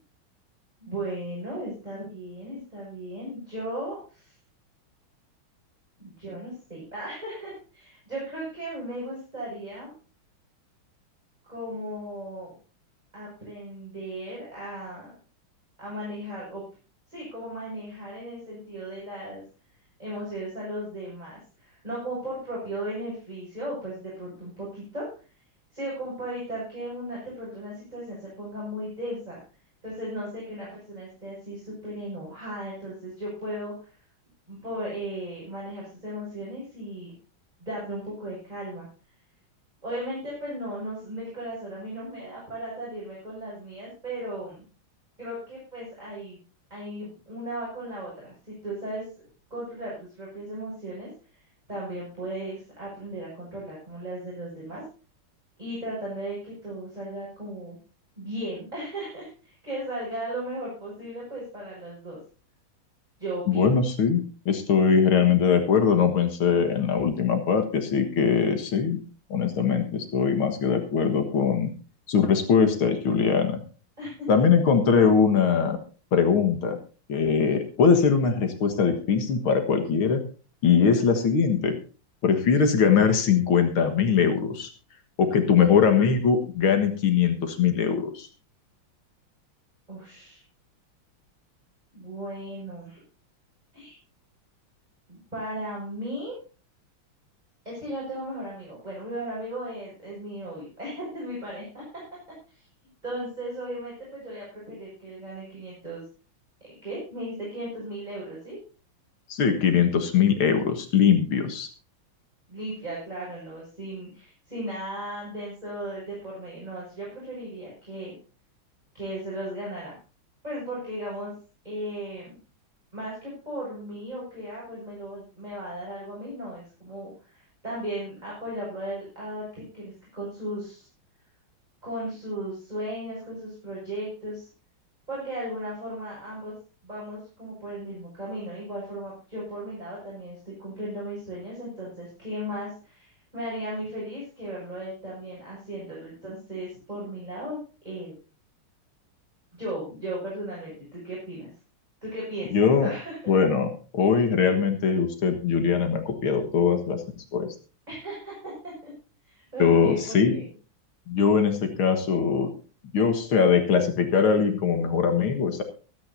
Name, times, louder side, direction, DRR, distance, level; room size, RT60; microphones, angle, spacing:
voice 1, 0.8-4.3 6.0-9.9 11.5-12.5 13.1-15.1 15.8-16.6 17.1-19.4 20.0-25.0 25.7-29.4 29.8-33.9 34.5-37.2 37.6-38.9 39.8-44.6 45.2-46.4 46.7-49.0 49.5-51.1 51.7-54.8 55.6-57.8 58.2-62.2 63.2-63.8 74.0-74.3 89.9-90.4 91.9-93.0 93.7-94.0 95.1-96.3 97.6-101.8 102.5-102.6 103.0-106.0 106.8-108.6 112.5-118.1 118.9-120.0 120.4-121.3 121.6-122.4 122.9-130.9 131.8-134.5 135.1-136.5 136.8-147.6 147.8-148.2 149.5-151.5 152.0-153.4 157.9-158.9 159.2-160.5, right 1 dB, 20° right, -6 dB, 6.4 m, -36 dB
voice 2, 63.5-69.0 69.3-71.7 72.1-73.6 74.3-75.8 76.1-76.8 77.1-80.2 80.6-81.8 82.2-84.7 85.2-88.3 109.3-111.7 152.5-152.9 153.3-157.0 157.3-157.5 159.6-160.3 161.1-162.5 162.9-165.6, left 6 dB, 85° left, 6 dB, 2.4 m, -21 dB
23.0 x 9.7 x 2.7 m, 0.35 s
omnidirectional pair, 2.3 m